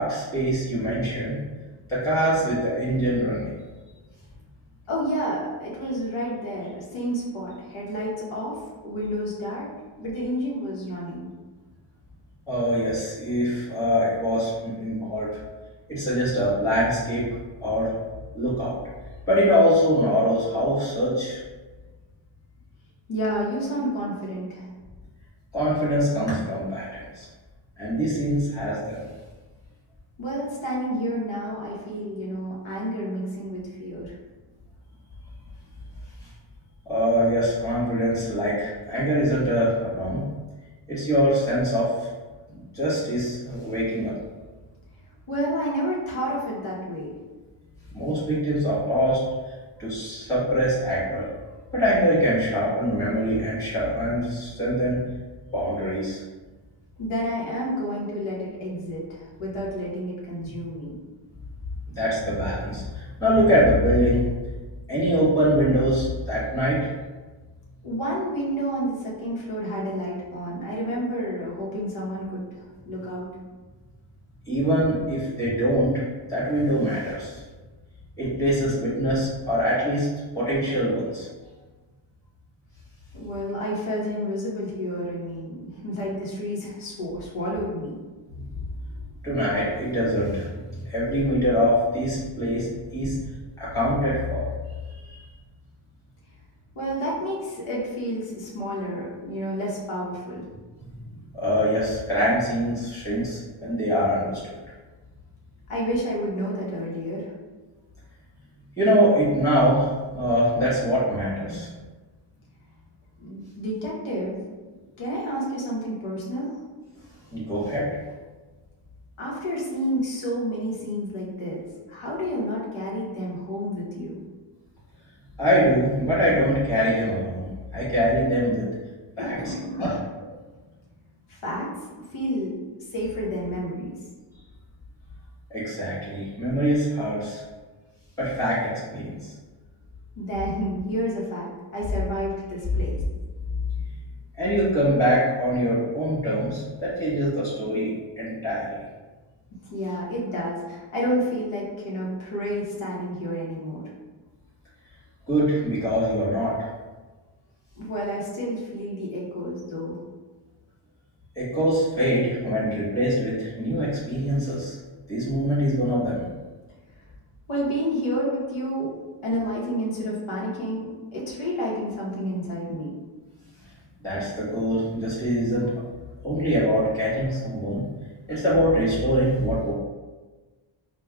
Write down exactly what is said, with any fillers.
space you mentioned, the cars with the engine running. Oh, yeah, it was right there, same spot. Headlights off, windows dark, but the engine was running. Oh, yes, if uh, it was in- involved, it suggests a landscape or lookout, but it also narrows how search Yeah, you sound confident. confidence comes from patterns, and this scene has them. Well, standing here now, I feel, you know, anger mixing with fear. Uh, yes, confidence, like anger, isn't a wrong. It's your sense of justice waking up. Well, I never thought of it that way. Most victims are taught to suppress anger, but anger can sharpen memory and, sha- and strengthen boundaries. Then I am going to let it exit without letting it consume me. That's the balance. Now look at the building. Any open windows that night? One window on the second floor had a light on. I remember hoping someone could look out. Even if they don't, that window matters. It places witness or at least potential ones. Well, I felt invisible here. I mean, like the trees sw- swallowed me. Tonight it doesn't. Every meter of this place is accounted for. Well, that makes it feels smaller, you know, less powerful. Uh, yes, crime scenes shrinks when they are understood. I wish I would know that earlier. You know it now. Uh, that's what matters. Detective, can I ask you something personal? Go ahead. After seeing so many scenes like this, how do you not carry them home with you? I do, but I don't carry them alone. I carry them with facts. Facts feel safer than memories. Exactly. Memories hurts, but fact explains. Then here's a fact, I survived this place. And you come back on your own terms, that changes the story entirely. Yeah, it does. I don't feel like, you know, prey standing here anymore. Good, because you are not. Well, I still feel the echoes though. Echoes fade when replaced with new experiences. This moment is one of them. Well, being here with you, analyzing instead of panicking, it's rewriting something inside me. That's the goal. Justice isn't only about catching someone, it's about restoring what was.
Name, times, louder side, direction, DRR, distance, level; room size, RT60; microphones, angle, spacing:
voice 1, 0.0-1.4 1.9-3.6 12.5-15.3 15.9-17.2 17.6-17.9 18.3-18.8 19.3-21.4 25.5-27.3 27.8-29.1 36.9-40.2 40.9-42.1 42.7-44.1 47.9-49.2 49.8-51.3 51.7-55.0 55.5-56.2 61.9-64.2 64.9-66.9 74.5-77.4 78.2-80.1 80.3-81.3 88.3-88.5 89.2-93.2 93.6-94.5 95.1-95.2 101.3-104.6 108.8-111.7 117.3-117.9 125.4-127.5 127.7-128.7 129.2-129.5 129.8-129.9 135.5-137.4 138.2-139.3 144.4-148.8 155.3-156.5 161.3-164.8 165.1-166.3 174.0-175.7 176.2-177.8 178.3-179.7, equal, 5° left, -10 dB, 1.2 m, -23 dB
voice 2, 4.9-9.7 10.0-11.3 23.1-24.7 30.2-34.1 45.3-47.1 57.0-61.0 67.8-73.3 83.1-88.0 96.7-100.4 105.7-107.3 113.2-114.4 115.0-116.5 119.2-124.2 129.2-130.0 131.3-131.7 132.1-132.5 132.9-133.9 140.2-143.0 149.6-153.8 157.8-160.0 167.5-168.9 169.2-172.9 178.3-178.4, equal, 80° left, -5 dB, 1.0 m, -30 dB
5.2 x 2.2 x 2.3 m, 1.3 s
wide cardioid pair, 170°, 49 cm